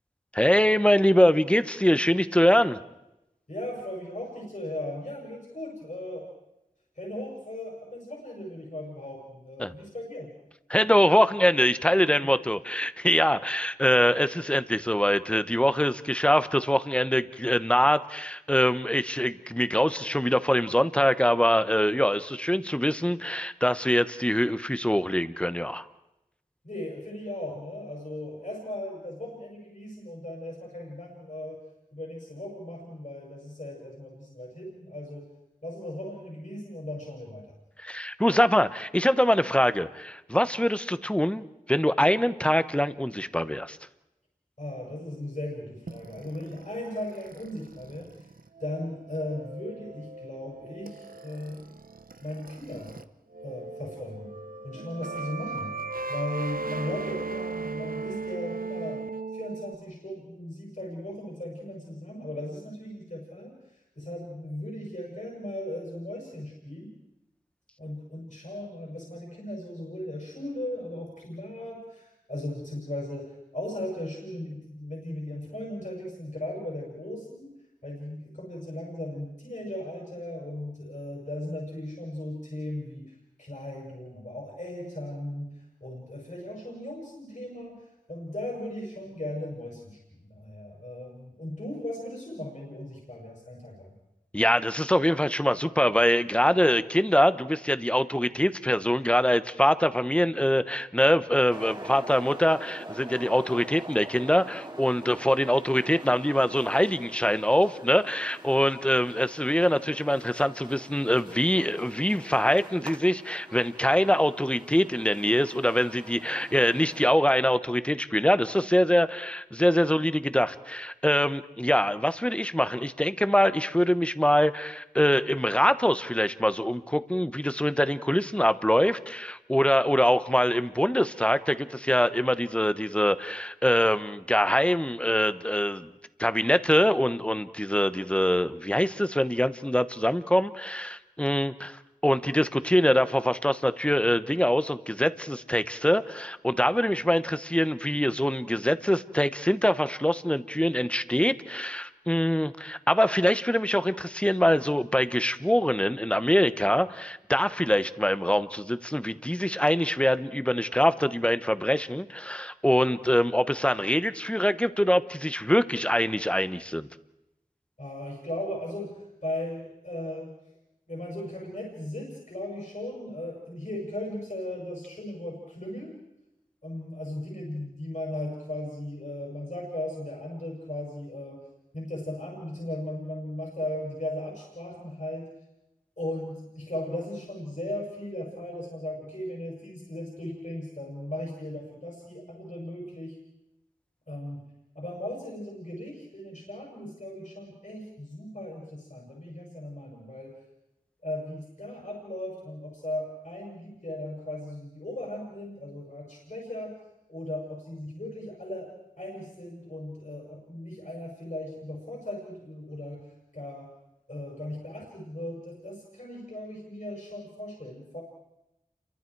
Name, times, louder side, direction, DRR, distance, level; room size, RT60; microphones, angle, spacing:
voice 1, 0.3-2.8 9.6-9.7 10.7-25.8 37.8-43.8 94.3-135.9 136.2-166.9, equal, 10° left, 12 dB, 1.0 m, -24 dB
voice 2, 3.5-6.3 6.9-10.3 12.2-12.3 13.2-13.3 26.6-31.6 31.9-35.3 35.6-37.5 44.6-48.3 48.6-51.6 52.2-53.0 53.4-54.3 54.6-55.8 56.1-66.9 67.8-77.5 77.8-93.9 167.8-170.3 170.9-176.0 176.6-181.5 181.7-185.3 186.0-193.2 194.1-194.5 194.7-200.4 201.0-206.8 207.1-213.1 213.3-213.7 214.1-218.0, left 1 dB, 60° left, -2 dB, 6.3 m, -37 dB
sound 1, 45.9-53.0 53.3-59.7, right 3 dB, 85° right, 0.7 m, -38 dB
sound 2, 101.5-117.1, right 1 dB, 35° right, 2.3 m, -44 dB
29.5 x 24.0 x 4.7 m, 0.90 s
wide cardioid pair, 45°, 14 cm